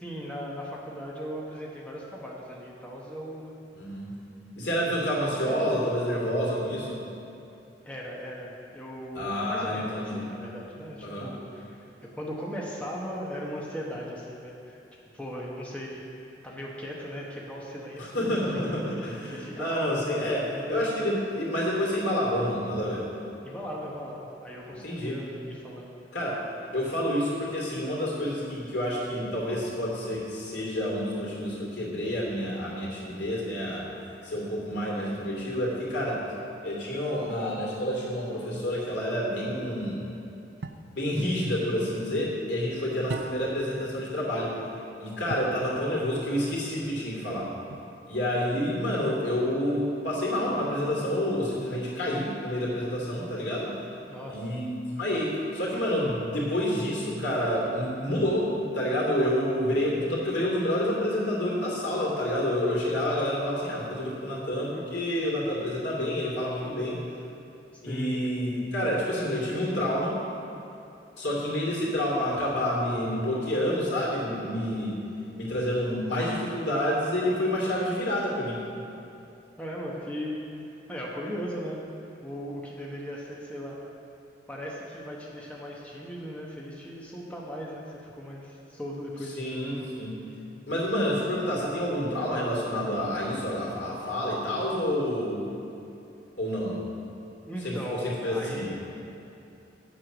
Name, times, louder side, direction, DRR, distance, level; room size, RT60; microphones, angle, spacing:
voice 1, 0.0-3.5 5.5-5.8 7.8-14.8 15.1-20.0 20.5-21.0 23.4-25.9 48.7-48.8 54.1-54.4 67.8-68.2 79.6-81.8 82.2-83.8 84.5-89.4 97.4-98.9, equal, 10° left, -4 dB, 1.1 m, -38 dB
voice 2, 3.7-4.2 4.6-7.0 9.1-10.2 11.0-11.3 18.0-23.0 24.8-25.2 26.1-26.4 26.7-33.9 34.2-36.2 36.6-40.0 41.0-44.6 45.0-47.5 48.1-53.7 54.3-54.7 55.0-67.0 67.8-70.2 71.2-74.9 75.4-78.6 89.4-90.2 90.7-95.5 96.4-96.8 97.6-98.7, equal, 85° left, -4 dB, 2.7 m, -28 dB
sound 1, 40.6-40.9 43.1-43.7 45.3-45.6 47.7-48.2, right 3 dB, 80° right, 0.5 m, -37 dB
8.5 x 7.9 x 6.1 m, 2.8 s
head